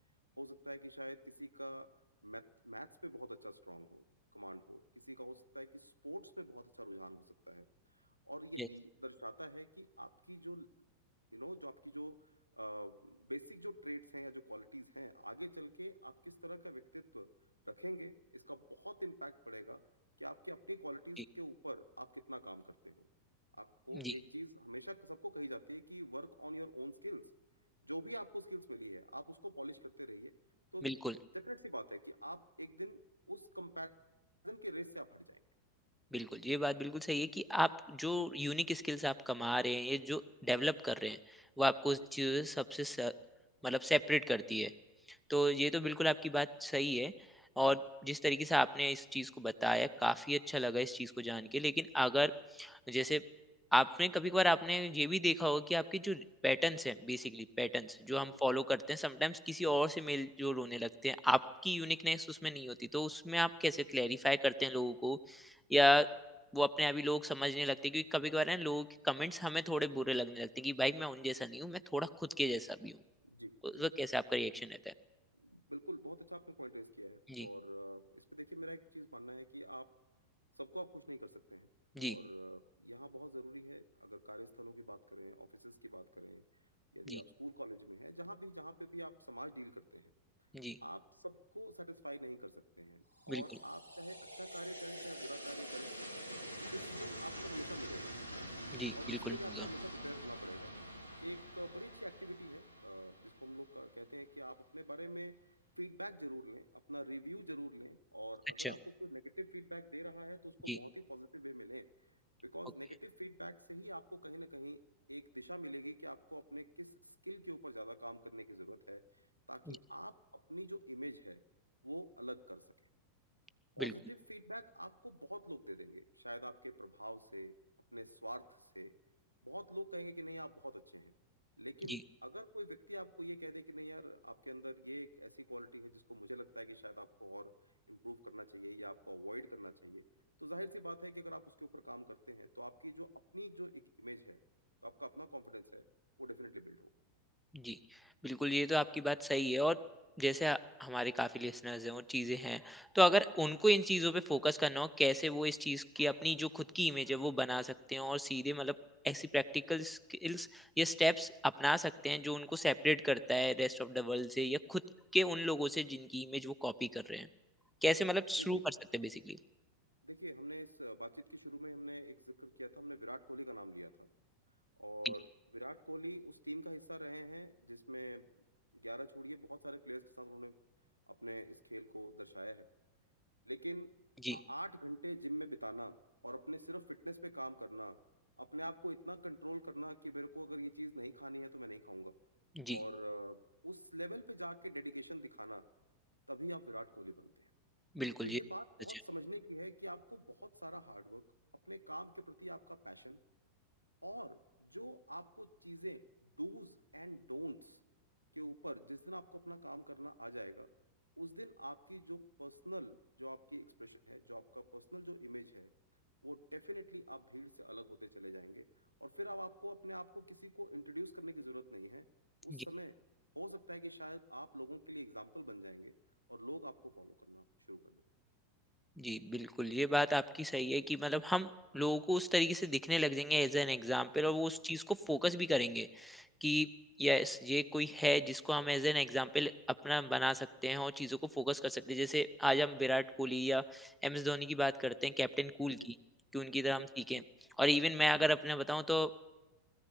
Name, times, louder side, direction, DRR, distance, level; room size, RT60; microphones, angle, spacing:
voice 1, 0.4-1.9 2.2-4.0 4.3-7.7 8.3-10.7 11.3-12.2 12.6-17.3 17.7-19.8 20.2-23.1 23.6-27.3 27.8-30.3 30.7-30.9 31.3-33.0 33.3-33.9 34.4-35.4 38.2-38.3 42.0-42.1 45.5-45.6 58.3-58.5 73.2-73.8 75.4-79.9 80.6-81.7 82.0-86.4 86.9-90.1 90.8-95.9 96.6-98.1 98.9-100.7 101.2-105.4 105.8-111.9 112.4-114.8 115.1-119.0 119.5-121.4 121.8-122.6 123.8-127.5 127.9-128.9 129.4-131.1 131.6-137.5 137.9-140.0 140.4-144.4 144.8-145.8 146.2-146.9 168.4-168.6 170.0-174.1 174.8-175.3 175.5-178.3 178.7-180.6 181.1-182.7 183.4-183.9 184.3-186.0 186.2-188.0 188.4-192.2 192.7-195.6 196.3-197.5 198.2-201.2 201.7-203.2 204.0-206.0 206.4-207.8 208.3-210.7 211.2-215.7 216.2-218.7 219.0-222.1 222.4-222.9 223.4-225.9 226.3-228.0 245.7-245.9 247.1-247.2, right 1 dB, 90° right, 13 dB, 0.6 m, -46 dB
voice 2, 30.8-31.1 36.1-43.1 43.6-44.7 45.3-47.1 47.6-53.2 53.7-66.1 66.5-72.9 73.6-74.9 77.3-77.5 82.0-82.2 87.1-87.2 90.5-90.8 93.3-93.4 98.7-99.3 108.6-108.7 110.7-110.8 123.8-123.9 131.9-132.0 147.5-147.8 148.2-149.8 150.2-158.7 159.0-164.8 165.1-167.3 167.8-168.6 168.9-169.4 175.0-175.1 184.2-184.4 192.6-192.8 197.9-198.4 198.9-199.0 229.0-236.7 237.0-245.9 246.3-247.2 247.6-249.1, equal, ahead, 16 dB, 0.7 m, -34 dB
sound 1, 93.2-104.2, equal, 85° left, 1.8 m, -47 dB
20.5 x 15.0 x 8.4 m, 1.1 s
figure-of-eight pair, 90°, 0 cm